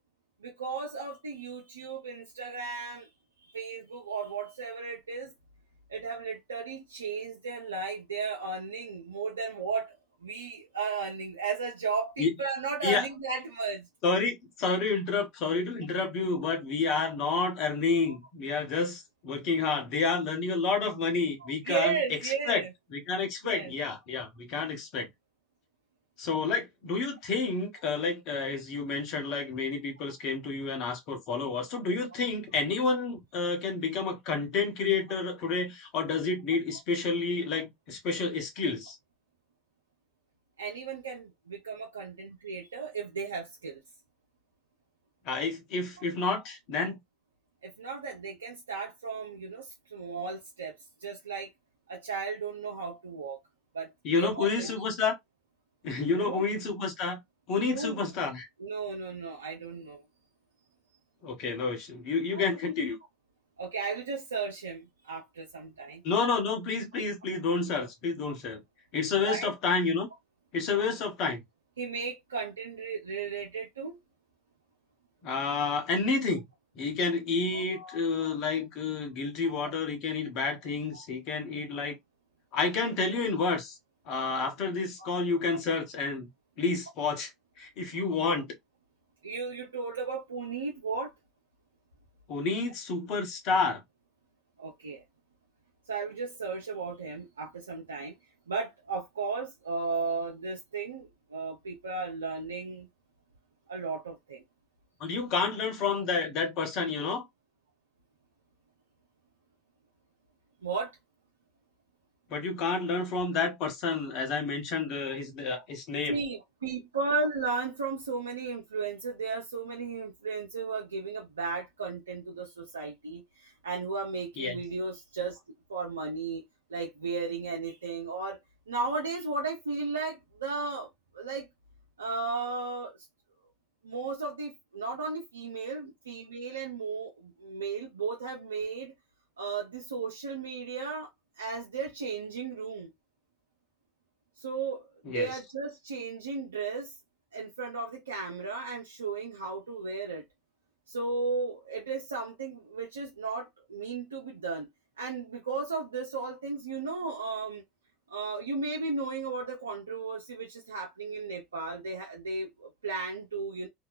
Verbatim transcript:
because of the YouTube, Instagram, Facebook, or whatsoever it is, it have literally changed their life. They are earning more than what we are earning as a job. Ye- People are not Yeah, earning that much. sorry, sorry to interrupt, sorry to interrupt you, but we are not earning. We are just working hard. They are earning a lot of money. We can't Yes, expect. yes, We can't expect. yes. Yeah, yeah, we can't expect. So, like, do you think, uh, like, uh, as you mentioned, like, many people came to you and asked for followers. So, do you think anyone uh, can become a content creator today, or does it need especially like special skills? Anyone can become a content creator if they have skills. Uh, if if if not, then If not, that they can start from, you know, small steps, just like a child don't know how to walk, but you they know who is have superstar? You know who who is superstar? Who needs who superstar? no, no, no, I don't know. Okay, no issue. You you can continue. Okay, I will just search him after some time. No, no, no. Please, please, please don't search. Please don't share. It's a waste Why? of time. You know. It's a waste of time. He make content re- related to. Uh, anything. He can eat uh, like uh, guilty water. He can eat bad things. He can eat like I can tell you in words. Uh, after this call, you can search and please watch if you want. You you told about Puneet what? Puneet superstar. Okay, so I will just search about him after some time. But of course, uh, this thing, uh, people are learning a lot of things. But you can't learn from that that person. You know. What? But you can't learn from that person. As I mentioned, uh, his uh, his name. See, people learn from so many influencers. There are so many influencers who are giving a bad content to the society and who are making Yes. videos just for money, like wearing anything. Or nowadays, what I feel like the like uh most of the not only female, female and more male both have made uh the social media as their changing room, so they are Yes. just changing dress in front of the camera and showing how to wear it. So it is something which is not mean to be done. And because of this all things, you know, um, uh, you may be knowing about the controversy which is happening in Nepal. They ha- they plan to you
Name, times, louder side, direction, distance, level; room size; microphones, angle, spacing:
voice 1, 0.4-3.1 3.4-5.3 5.9-9.9 10.2-13.9 16.4-16.6 21.4-22.7 23.4-23.7 40.6-43.8 47.6-50.8 51.0-51.5 51.9-53.4 53.7-54.7 56.2-56.4 57.7-58.0 58.6-60.0 63.6-66.0 67.5-67.6 69.2-69.5 71.8-74.0 77.5-78.0 79.4-79.7 80.9-81.0 85.0-85.1 89.2-91.1 94.6-95.0 95.9-98.1 98.5-102.9 103.7-104.4 110.6-110.9 116.1-125.4 125.7-126.4 126.7-128.4 128.7-130.9 131.1-131.5 132.0-133.0 133.8-138.9 139.4-141.1 141.4-142.9 144.4-146.9 147.3-150.2 150.9-154.7 155.0-157.6 158.1-163.7, right 4 dB, 90° right, 0.5 m, -35 dB
voice 2, 14.0-22.0 22.2-22.6 22.9-25.1 26.2-39.0 45.2-47.0 54.0-55.1 55.8-57.2 57.5-58.5 61.2-63.0 66.0-68.6 68.9-70.1 70.5-71.4 75.2-76.4 76.7-81.9 82.5-83.8 84.1-86.3 86.6-87.3 87.6-88.5 92.3-93.8 105.0-107.2 112.3-116.2 124.4-124.6 145.0-145.3, left 4 dB, 55° left, 1.1 m, -30 dB
2.7 x 2.2 x 2.3 m
hypercardioid pair, 75°, 0 cm